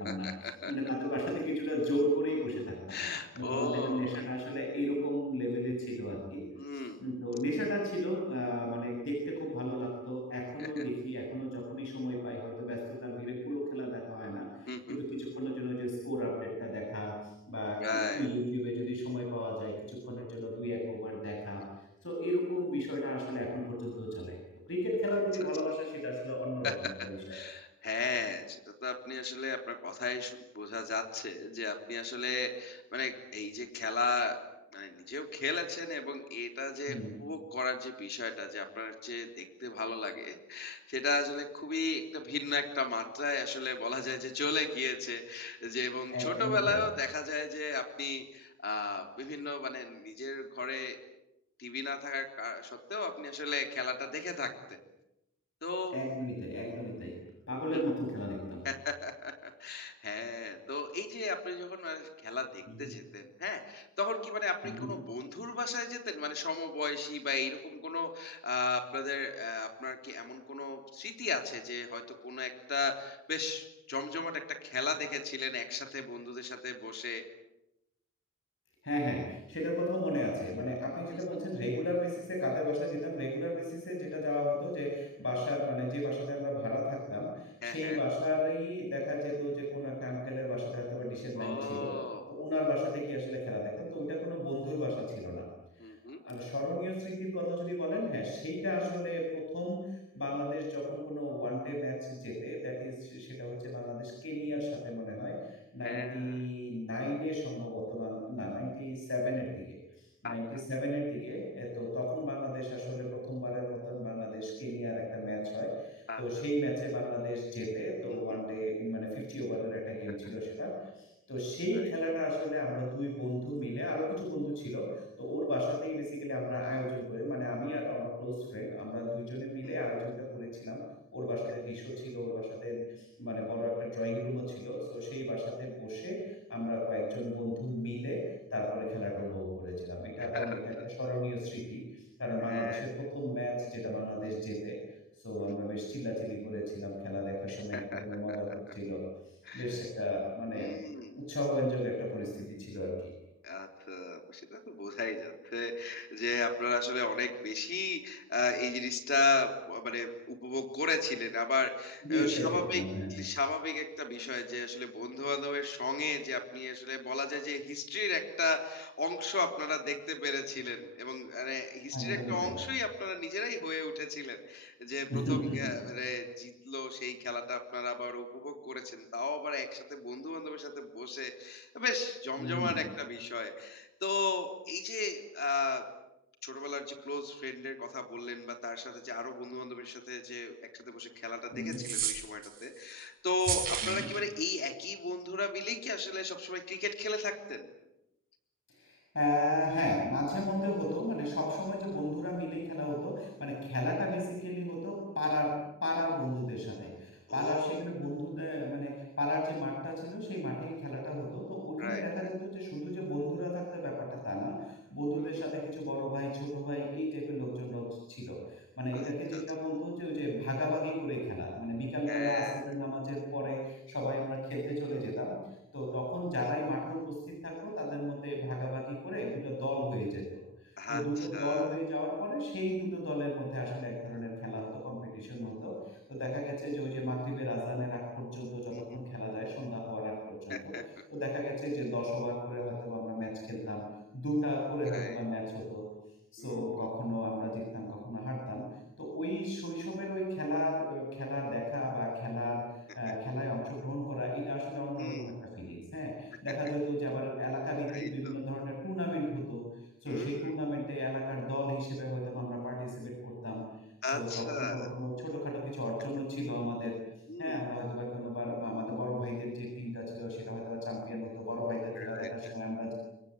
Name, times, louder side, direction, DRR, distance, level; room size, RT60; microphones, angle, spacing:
voice 1, 0.1-0.7 2.9-4.2 6.6-7.0 10.6-10.8 14.7-15.0 17.8-18.3 26.6-26.7 27.3-34.4 34.7-51.0 51.6-54.5 55.6-56.0 57.7-57.8 58.6-77.2 87.6-88.0 91.4-92.3 95.8-96.2 105.8-106.5 110.2-110.4 116.1-116.4 118.0-118.4 121.7-121.9 129.6-129.8 140.3-140.6 142.4-142.9 147.7-148.0 148.3-148.4 149.4-149.7 150.6-151.2 153.4-162.8 163.1-185.8 186.4-190.5 190.8-197.7 207.3-207.9 211.8-212.3 215.2-215.5 218.9-219.4 222.1-222.6 226.4-226.5 230.8-231.8 238.7-239.0 240.5-240.8 244.9-245.2 246.4-246.8 254.9-255.3 257.9-258.4 260.1-260.6 264.0-264.9 267.3-267.6 272.0-272.6, left 3 dB, 55° left, 6 dB, 3.6 m, -35 dB
voice 2, 0.6-3.0 3.3-6.4 6.7-17.8 18.1-21.6 22.0-24.4 24.7-27.2 36.9-37.1 46.1-46.8 55.9-57.1 57.5-58.7 62.7-62.9 64.6-64.9 78.8-91.9 92.3-95.4 95.8-95.9 96.2-130.8 131.1-138.2 138.5-144.8 145.2-150.7 151.2-153.1 162.0-163.1 171.9-172.5 175.1-175.7 182.4-182.7 191.5-191.8 193.8-194.1 198.7-225.4 225.7-240.7 241.1-243.9 244.1-245.8 246.3-248.7 249.0-259.6 260.0-263.6 264.1-267.0 267.4-272.9, left 1 dB, 70° left, 1 dB, 7.6 m, -35 dB
sound 1, 191.7-192.6 193.4-194.2, right 9 dB, 50° right, 5.4 m, -33 dB
27.5 x 24.0 x 9.0 m, 0.85 s
head